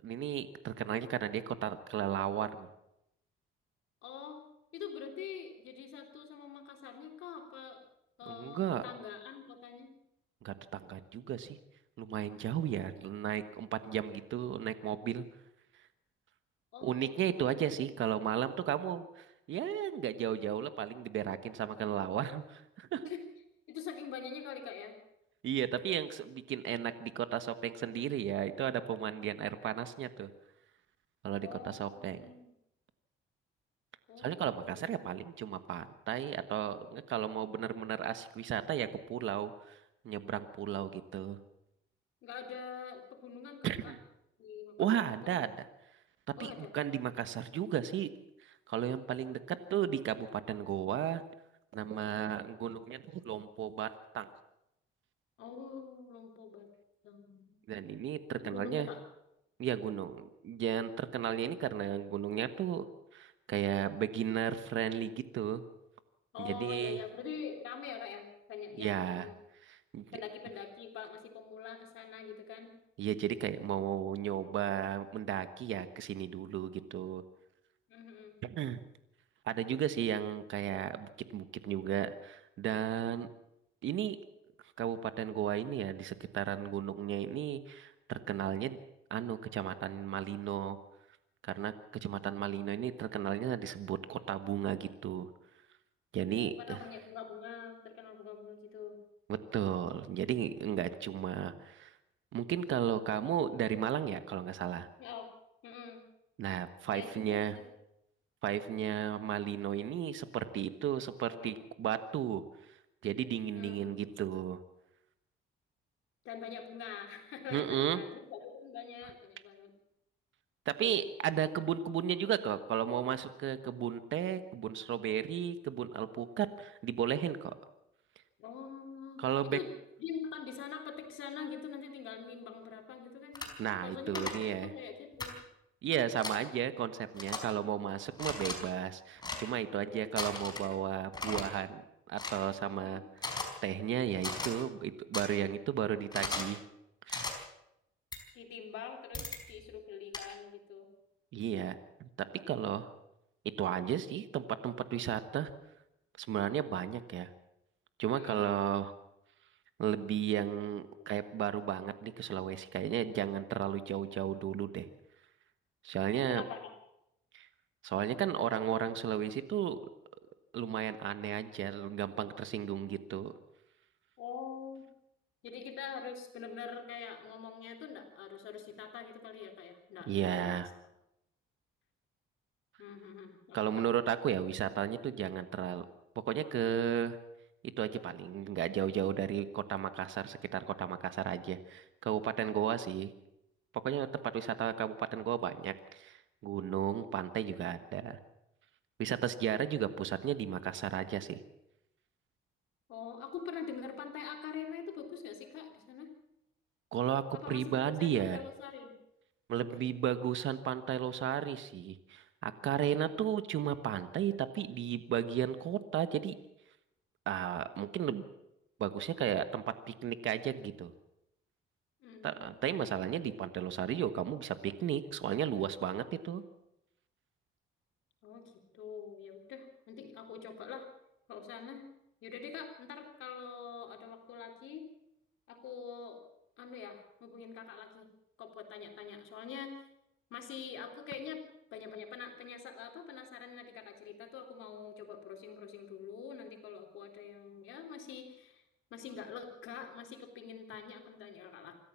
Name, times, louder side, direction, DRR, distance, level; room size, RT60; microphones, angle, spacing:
voice 1, 0.0-2.7 8.3-8.8 10.4-11.6 12.0-15.3 16.8-23.1 25.4-30.3 31.2-32.2 34.2-39.8 40.0-41.4 43.6-44.0 44.8-45.5 46.4-48.1 48.4-51.2 51.7-54.3 57.7-58.9 59.6-62.8 63.1-65.6 66.4-67.0 68.8-69.3 69.6-70.0 73.0-77.2 78.4-78.8 79.4-83.3 83.8-84.2 84.8-88.8 89.1-90.8 91.4-91.7 92.0-95.3 96.1-96.8 99.5-101.9 102.3-104.9 106.4-107.6 108.4-112.4 113.0-114.6 117.5-118.0 120.6-127.5 129.2-129.6 133.6-134.7 135.8-143.0 143.6-146.6 147.1-147.3 151.3-152.1 152.5-152.9 153.6-155.5 156.2-157.3 158.0-158.9 159.8-164.9 165.8-166.4 167.3-167.5 167.8-169.8 170.5-173.3 180.1-180.7 183.5-185.8 186.3-187.2 187.8-193.1 193.8-194.1 194.3-198.2 199.0-201.4 206.9-208.4 209.5-216.3 217.3-218.2 218.8-220.9 222.2-226.4, right 10 dB, 75° right, 12 dB, 1.4 m, -34 dB
voice 2, 4.0-4.4 4.7-7.8 8.2-9.9 16.7-17.5 17.8-18.0 23.1-23.2 23.7-25.0 31.4-32.5 34.1-34.3 34.5-34.9 42.2-43.9 44.4-44.9 45.2-45.3 46.4-46.7 55.4-56.7 57.0-57.4 58.4-59.0 66.3-69.4 70.1-72.8 77.9-78.4 96.4-99.0 105.0-105.3 105.6-106.0 106.9-107.7 111.3-111.5 113.5-114.2 116.3-119.7 120.8-121.2 128.4-129.7 130.0-133.5 133.8-135.4 139.7-140.1 142.6-143.0 148.3-150.9 158.1-158.6 166.3-166.7 174.2-174.9 175.4-180.7 182.8-183.9 192.4-192.5 202.9-206.1 207.3-208.9 212.8-213.3 222.0-222.9 228.2-230.9 231.3-231.8 232.2-234.9 235.5-236.2 236.6-238.1 238.4-239.9 240.3-241.4 241.7-248.6 248.9-251.8, left 7 dB, 85° left, 4 dB, 3.6 m, -45 dB
sound 1, 133.3-133.5 134.1-134.3 135.2-135.3 136.2-136.4 137.2-137.4 138.1-138.5 139.2-139.4 140.2-140.7 141.1-141.4 142.2-142.4 143.2-143.5 144.2-144.5 145.1-145.2 146.1-146.5 147.1-147.3 148.1-148.2 149.1-149.4 150.1-150.2, left 3 dB, 20° left, 4.8 m, -36 dB
26.0 x 14.0 x 7.3 m, 0.83 s
cardioid pair, 90°, 20 cm